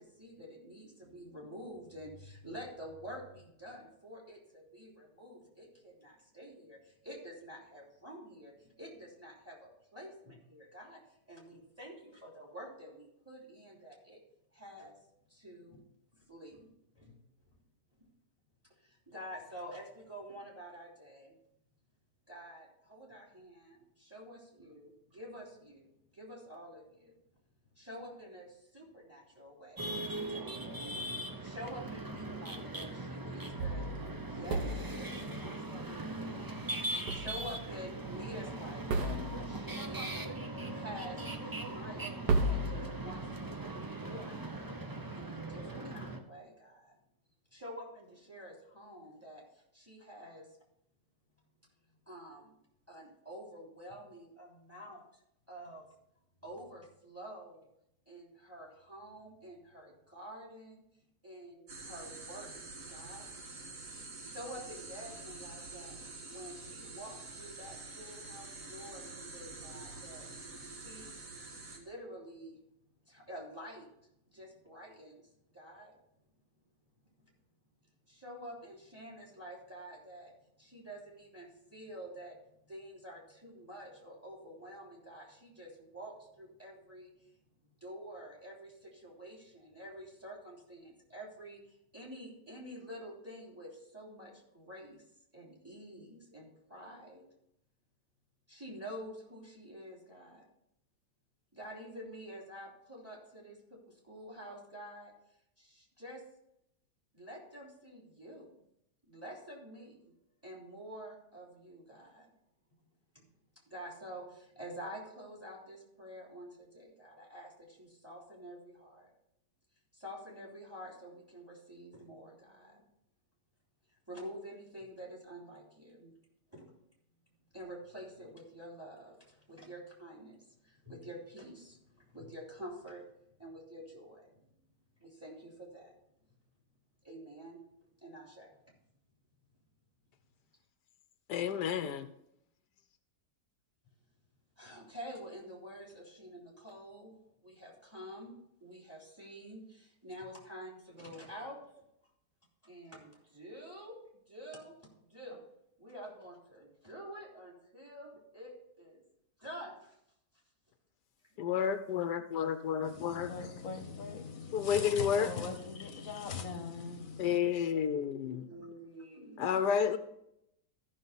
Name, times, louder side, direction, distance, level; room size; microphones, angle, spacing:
voice 1, 0.0-11.0 11.3-14.2 14.5-14.9 15.3-15.8 16.1-16.7 16.9-17.2 18.8-21.4 22.3-27.1 27.7-30.6 31.4-33.9 34.2-40.0 40.7-44.8 45.1-47.0 47.5-50.5 52.1-52.5 52.9-55.2 55.5-55.8 56.4-57.7 58.1-60.8 61.2-62.5 62.9-63.3 64.0-65.9 66.2-70.3 70.6-71.2 71.6-72.6 73.0-73.9 74.3-76.0 78.1-80.3 80.6-82.4 82.7-87.3 87.8-95.0 95.3-97.3 98.5-100.4 101.5-105.1 105.6-106.2 107.1-108.5 109.1-110.1 110.4-112.3 113.1-113.2 113.7-119.1 119.9-122.8 124.1-126.1 126.5-126.7 127.5-130.4 130.6-133.0 133.4-134.4 135.0-135.9 137.0-137.6 138.0-138.6 144.6-147.1 147.4-148.3 148.6-151.6 152.6-153.9 154.3-155.4 155.8-159.0 159.4-159.9 161.3-161.7 168.5-169.6, equal, 10° right, 3.3 m, -48 dB
sound 1, 29.8-46.2, right 2 dB, 30° right, 0.4 m, -40 dB
sound 2, 33.5-35.1 37.1-37.7 38.0-38.1 38.9-39.7 41.6-41.7 42.3-43.5, right 2 dB, 85° right, 1.6 m, -34 dB
sound 3, 61.7-71.8, right 3 dB, 60° right, 1.9 m, -47 dB
voice 2, 141.3-142.1 161.4-163.3 164.5-165.3 167.2-168.4 169.4-170.0, left 8 dB, 90° left, 1.3 m, -31 dB
voice 3, 162.8-167.4, left 5 dB, 60° left, 1.3 m, -41 dB
14.0 x 6.0 x 4.0 m
omnidirectional pair, 1.7 m